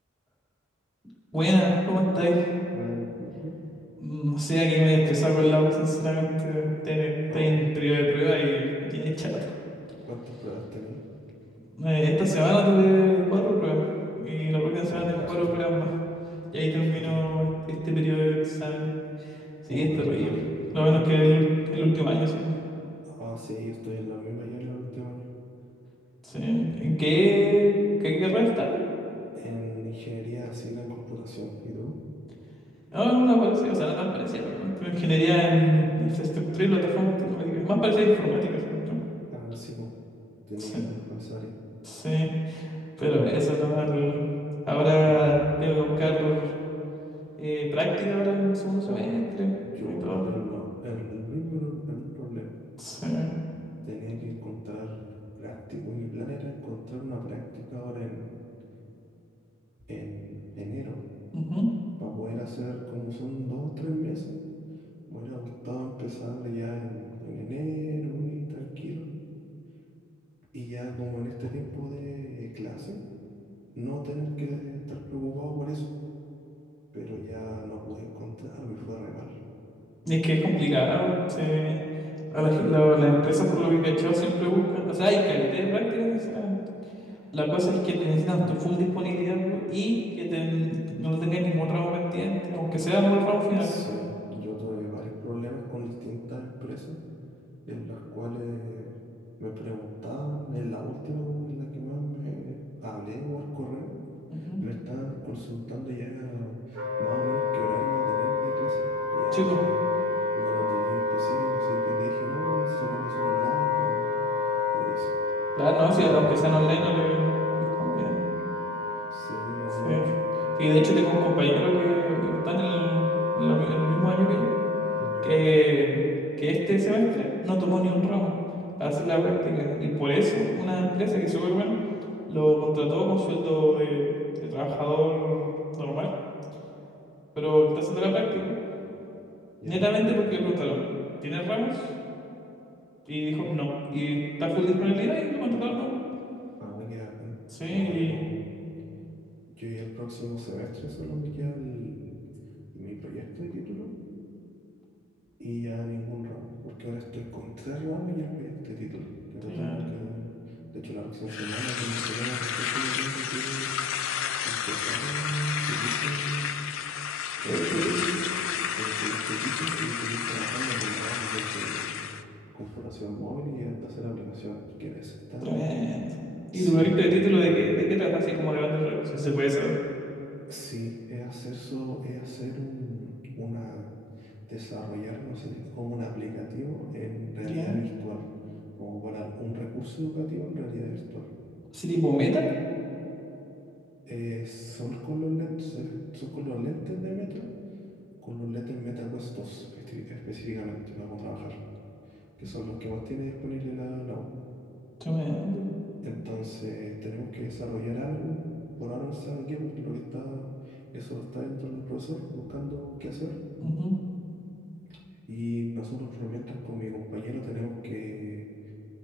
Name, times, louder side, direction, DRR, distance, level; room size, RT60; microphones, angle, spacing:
voice 1, 1.3-2.5 4.0-9.5 11.8-13.8 14.2-15.9 16.5-17.5 17.8-18.9 19.2-19.4 19.7-20.4 20.7-21.4 21.7-22.4 26.2-27.8 28.0-28.8 32.9-39.0 40.6-40.8 41.8-42.7 43.0-44.3 44.7-46.5 47.4-49.5 49.8-50.2 52.8-53.3 61.3-61.7 80.0-81.8 82.3-86.5 87.3-93.7 104.3-104.6 109.3-109.6 115.6-118.2 119.8-120.1 120.6-124.5 125.2-126.0 126.4-128.3 128.8-131.7 132.3-134.1 134.4-136.1 137.4-138.5 139.6-140.8 141.2-141.8 143.1-146.0 147.6-148.2 159.5-159.8 167.5-168.1 175.4-176.1 176.5-179.8 187.4-187.7 191.7-192.5 205.0-205.6 213.6-213.9, equal, ahead, -7 dB, 3.9 m, -24 dB
voice 2, 2.7-3.6 7.3-7.6 10.0-11.1 14.9-15.5 16.8-17.2 19.7-20.4 21.2-21.3 23.0-25.3 29.3-32.0 39.3-39.9 40.5-41.5 45.0-45.2 48.9-49.1 49.7-52.6 53.9-58.4 59.9-61.0 62.0-64.4 65.1-69.1 70.5-73.0 73.7-75.9 76.9-79.4 88.4-88.5 93.6-97.0 97.7-98.9 99.4-104.0 104.3-108.8 109.1-109.8 110.3-114.1 114.7-115.1 116.0-116.5 119.1-120.1 125.0-125.4 139.6-139.9 146.6-147.4 147.7-148.4 149.6-152.1 152.7-153.9 155.4-160.3 160.7-163.7 164.4-166.6 167.4-168.0 168.6-171.9 172.5-175.9 176.5-177.2 180.5-183.9 184.2-188.3 188.8-191.3 194.1-197.5 198.2-201.6 202.1-204.3 206.0-213.4 215.3-218.5, equal, 50° right, -9 dB, 3.5 m, -36 dB
Wind instrument woodwind instrument, 106.7-125.4, left 3 dB, 70° right, 3.2 m, -28 dB
sound 1, 161.3-172.2, left 8 dB, 65° left, 0.6 m, -31 dB
24.0 x 15.0 x 3.0 m, 3.0 s
head